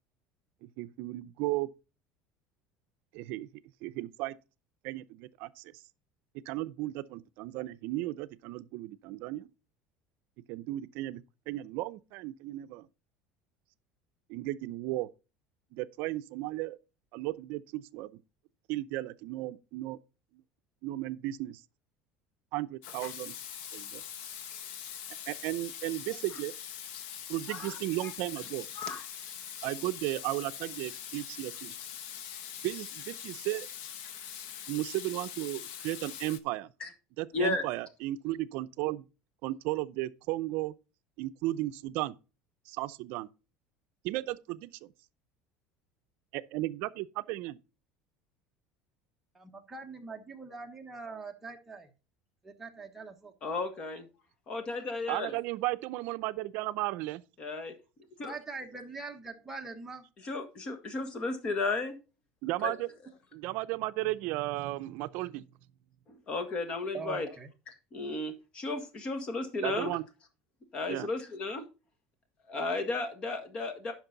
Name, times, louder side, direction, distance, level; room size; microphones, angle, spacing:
voice 1, 0.8-1.7 3.1-3.5 3.8-4.3 4.8-5.7 6.5-9.5 10.5-12.9 14.3-15.1 15.7-16.8 17.1-18.1 18.7-20.0 20.8-21.6 22.5-23.3 23.7-24.0 25.3-26.5 27.3-28.7 29.6-31.7 32.6-33.7 34.7-36.7 37.2-39.0 39.4-40.7 41.2-42.1 42.7-43.3 44.0-44.9 46.3-47.6 55.1-57.2 62.4-62.9 63.3-65.4 69.6-70.0 70.9-71.1, right 17 dB, 60° right, 0.6 m, -35 dB
Water tap faucet / Sink (filling or washing), 22.8-36.4, left 9 dB, 65° left, 1.0 m, -43 dB
voice 2, 27.5-28.1 28.7-29.0 36.8-36.9 37.3-37.6 53.4-54.0 54.5-55.3 57.4-57.7 58.2-58.4 60.2-61.9 62.6-62.7 66.1-67.3 67.7-69.9 70.7-71.6 72.5-73.9, left 3 dB, 30° left, 1.6 m, -34 dB
voice 3, 49.3-51.9 52.4-53.3 58.2-60.0 66.9-67.5, right 4 dB, 10° right, 1.2 m, -43 dB
10.5 x 6.0 x 3.9 m
cardioid pair, 160°, 3 cm